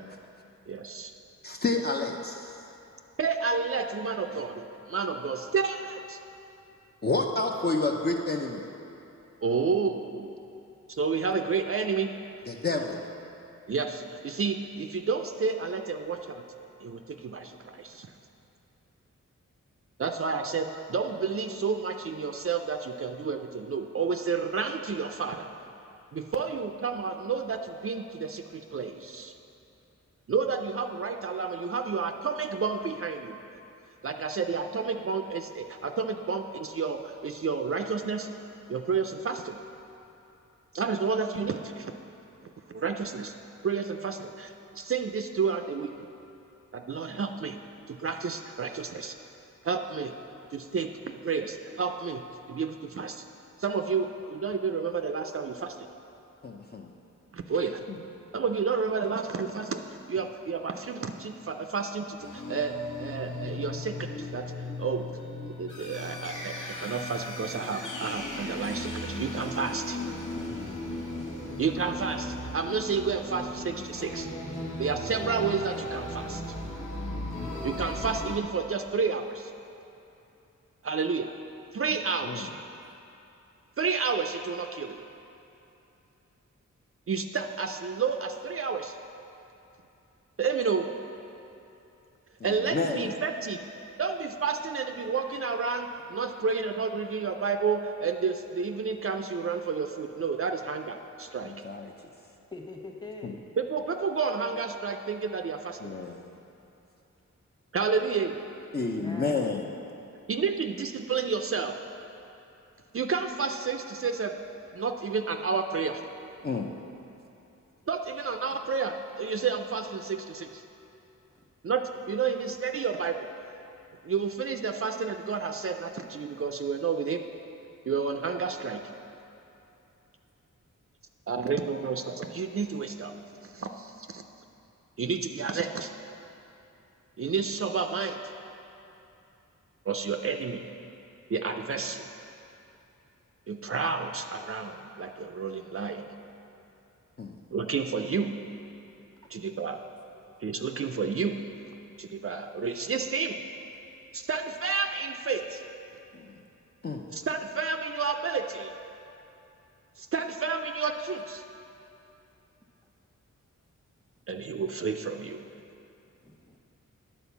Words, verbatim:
Yes. Stay alert. Stay alert, man of God. Man of God, stay alert. Watch out for your great enemy. Oh, so we have a great enemy. The devil. Yes. You see, if you don't stay alert and watch out, it will take you by surprise. That's why I said, don't believe so much in yourself that you can do everything. No, always say, run to your Father. Before you come out, know that you've been to the secret place. Know that you have right alarm and you have your atomic bomb behind you. Like I said, the atomic bomb is atomic bomb is your is your righteousness, your prayers and fasting. That is all that you need. Righteousness, prayers and fasting. Sing this throughout the week. That Lord, help me to practice righteousness. Help me to stay in prayers. Help me to be able to fast. Some of you, you don't even remember the last time you fasted. Oh yeah. Some of you don't remember the last time you fasted. You have you have attributed fasting to uh, uh, your sickness. That oh, I, I, I cannot fast because I have I have underlying sickness. You can fast. You can fast. I'm not saying go and fast six to six. There are several ways that you can fast. You can fast even for just three hours. Hallelujah. Three hours. Three hours, it will not kill you. You start as low as three hours. Let me know. And let's be effective. Don't be fasting and be walking around, not praying and not reading your Bible, and this, the evening comes, you run for your food. No, that is hunger strike. people, people go on hunger strike thinking that they are fasting. Hallelujah. Amen. You need to discipline yourself. You can't fast six to six and not even an hour prayer. Mm. Not even an hour prayer. You say I'm fasting six to six. Not, you know, you study your Bible. You will finish the fasting and God has said nothing to you because you were not with Him. You were on hunger strike. You need wisdom. You need to be alert. You need sober mind. Because your enemy, the adversary, he prowls around like a rolling lion, looking for you to devour. He is looking for you to devour. Resist him. Stand firm in faith. Mm. Stand firm in your ability. Stand firm in your truth. And he will flee from you.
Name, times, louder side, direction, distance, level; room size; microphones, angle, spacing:
voice 1, 0.7-1.1 3.2-6.2 9.4-10.3 10.9-12.1 13.7-16.4 16.8-18.1 20.0-25.5 26.1-29.3 30.3-33.4 34.0-38.3 38.7-39.6 40.7-41.9 42.7-43.3 43.6-45.9 46.7-47.6 47.9-49.1 49.6-50.1 50.5-52.2 52.5-53.2 53.6-55.8 57.3-57.8 58.3-65.1 65.5-70.0 71.6-74.3 74.8-76.4 77.6-79.5 80.8-81.3 81.7-82.5 83.8-85.0 87.1-89.0 90.4-90.9 92.4-93.6 94.0-101.5 103.6-105.8 107.7-108.4 110.3-111.7 112.9-114.3 114.7-116.1 117.9-120.6 121.6-123.3 124.0-127.3 127.9-128.8 131.3-133.1 133.4-134.2 135.0-135.9 137.2-138.2 139.9-140.6 141.3-142.1 143.5-146.1 147.5-148.4 149.3-149.8 150.4-151.4 152.0-153.4 154.1-155.6 157.1-158.7 160.0-161.4 164.3-165.5, right 5 dB, 50° right, 0.4 m, -30 dB
voice 2, 1.4-2.5 7.0-8.6 12.5-13.0 56.4-56.9 82.2-82.5 92.4-93.1 101.4-101.9 103.2-103.3 105.8-106.2 108.7-109.7 116.4-116.7 147.2-147.4 156.1-156.3 156.8-157.0, left 3 dB, 35° left, 0.5 m, -30 dB
sound 1, 62.2-78.4, left 1 dB, 80° left, 1.3 m, -37 dB
voice 3, 102.5-103.4 108.8-109.4 121.3-121.4 149.2-149.3 166.2-166.6, left 2 dB, 15° left, 1.0 m, -42 dB
10.0 x 4.4 x 6.9 m
wide cardioid pair, 80°, 30 cm